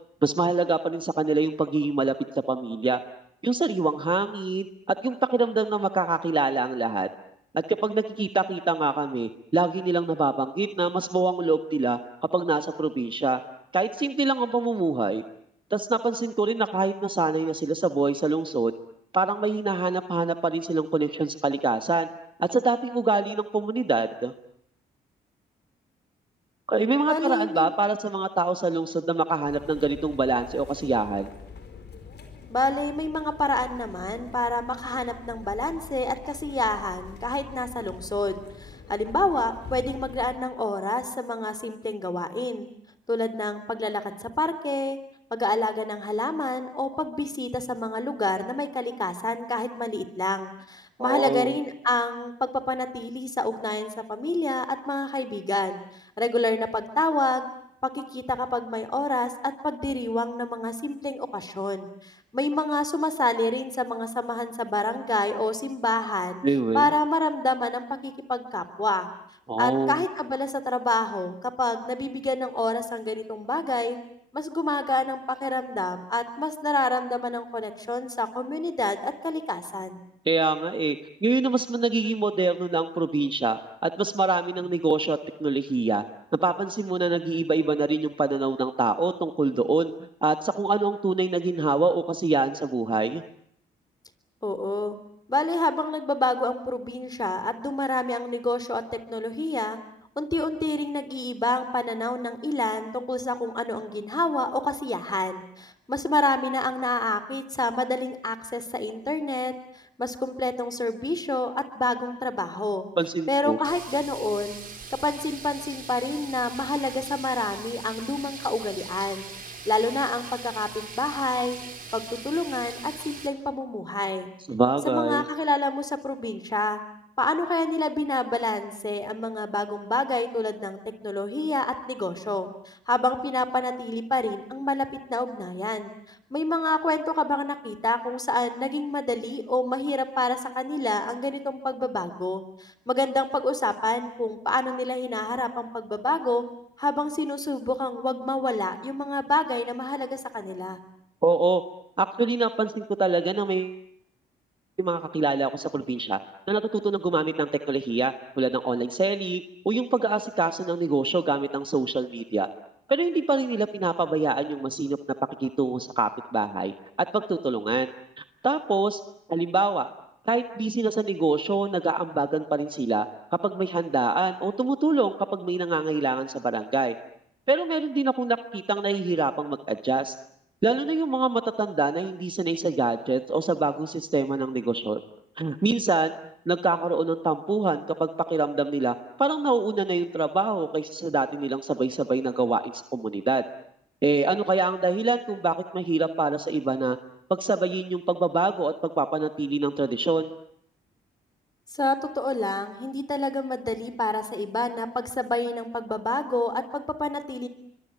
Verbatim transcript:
Mas mahalaga pa rin sa kanila yung pagiging malapit sa pamilya, yung sariwang hangin, at yung pakiramdam na magkakakilala ang lahat. At kapag nakikita-kita nga kami, lagi nilang nababanggit na mas bawang loob nila kapag nasa probinsya. Kahit simple lang ang pamumuhay. Tapos napansin ko rin na kahit nasanay na sila sa buhay sa lungsod, parang may hinahanap-hanap pa rin silang connection sa kalikasan at sa dating ugali ng komunidad. Ay, may mga Paano paraan ba para sa mga tao sa lungsod na makahanap ng ganitong balanse o kasiyahan? Bale, may mga paraan naman para makahanap ng balanse at kasiyahan kahit nasa lungsod. Halimbawa, pwedeng maglaan ng oras sa mga simpleng gawain tulad ng paglalakad sa parke, pag-aalaga ng halaman o pagbisita sa mga lugar na may kalikasan kahit maliit lang. Mahalaga Oo. rin ang pagpapanatili sa ugnayan sa pamilya at mga kaibigan, regular na pagtawag, pakikita kapag may oras at pagdiriwang ng mga simpleng okasyon. May mga sumasali rin sa mga samahan sa barangay o simbahan Anyway, para maramdaman ang pakikipagkapwa. At oh, kahit abala sa trabaho, kapag nabibigyan ng oras ang ganitong bagay, mas gumagaan ang pakiramdam at mas nararamdaman ang koneksyon sa komunidad at kalikasan. kaya nga eh. Ngayon na mas ma- nagiging moderno na ang probinsya at mas marami ng negosyo at teknolohiya, napapansin mo na nag-iiba-iba na rin yung pananaw ng tao tungkol doon at sa kung ano ang tunay na ginhawa o kasiyahan sa buhay. Oo. Bale habang nagbabago ang probinsya at dumarami ang negosyo at teknolohiya, unti-unti ring nag-iiba ang pananaw ng ilan tungkol sa kung ano ang ginhawa o kasiyahan. Mas marami na ang naaakit sa madaling access sa internet, mas kumpletong serbisyo at bagong trabaho. Pansin Pero ko, kahit ganoon, kapansin-pansin pa rin na mahalaga sa marami ang lumang kaugalian, lalo na ang pagkakapitbahay, pagtutulungan at simpleng pamumuhay. sa Sa bagay. mga kakilala mo sa probinsya, paano kaya nila binabalanse ang mga bagong bagay tulad ng teknolohiya at negosyo habang pinapanatili pa rin ang malapit na ugnayan? May mga kwento ka bang nakita kung saan naging madali o mahirap para sa kanila ang ganitong pagbabago? Magandang pag-usapan kung paano nila hinaharap ang pagbabago habang sinusubok ang wag mawala yung mga bagay na mahalaga sa kanila. Oo, actually napansin ko talaga na may may mga kakilala ako sa probinsya na natututo ng gumamit ng teknolohiya tulad ng online selling o yung pag-aasikaso ng negosyo gamit ang social media. Pero hindi pa rin nila pinapabayaan yung masinop na pakikitungo sa kapitbahay at pagtutulungan. Tapos, halimbawa, kahit busy na sa negosyo, nag-aambagan pa rin sila kapag may handaan o tumutulong kapag may nangangailangan sa barangay. Pero meron din akong nakikitang nahihirapang mag-adjust. Lalo na yung mga matatanda na hindi sanay sa gadgets o sa bagong sistema ng negosyo. Minsan, nagkakaroon ng tampuhan kapag pakiramdam nila parang nauuna na yung trabaho kaysa sa dati nilang sabay-sabay na gawain sa komunidad. Eh, ano kaya ang dahilan kung bakit mahirap para sa iba na pagsabayin yung pagbabago at pagpapanatili ng tradisyon? Sa totoo lang, hindi talaga madali para sa iba na pagsabayin ng pagbabago at pagpapanatili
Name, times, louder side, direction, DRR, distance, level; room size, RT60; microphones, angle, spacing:
voice 1, 0.2-2.1 2.5-3.0 3.4-7.1 7.5-12.0 12.3-13.4 13.7-15.2 15.7-18.7 19.1-22.1 22.4-24.3 26.7-31.3 51.0-51.5 66.4-66.9 69.5-70.0 80.3-86.0 86.4-89.9 90.2-93.2 113.0-113.6 124.5-125.2 151.2-151.6 152.0-153.8 154.8-156.2 156.5-162.5 162.9-165.0 165.4-167.9 168.2-169.0 169.3-169.9 170.3-173.1 173.4-176.9 177.5-180.1 180.6-185.0 185.4-186.1 186.4-193.4 194.0-197.0 197.4-200.3, right 3 dB, 25° right, 10 dB, 1.4 m, -25 dB
voice 2, 27.1-27.7 32.5-42.7 43.1-45.0 45.3-57.5 57.8-66.4 66.7-69.1 69.6-74.0 74.3-80.0 94.4-95.0 95.3-99.8 100.2-112.9 113.3-114.6 114.9-120.7 120.9-121.6 121.9-124.3 124.8-126.8 127.2-146.4 146.8-150.8 201.7-207.5, left 2 dB, 20° left, 13 dB, 3.6 m, -28 dB
sound 1, 29.5-40.4, left 5 dB, 60° left, 4.9 m, -44 dB
sound 2, 113.6-123.3, right 5 dB, 45° right, 4.3 m, -41 dB
25.0 x 24.0 x 9.1 m, 0.71 s
supercardioid pair, 50°, 20 cm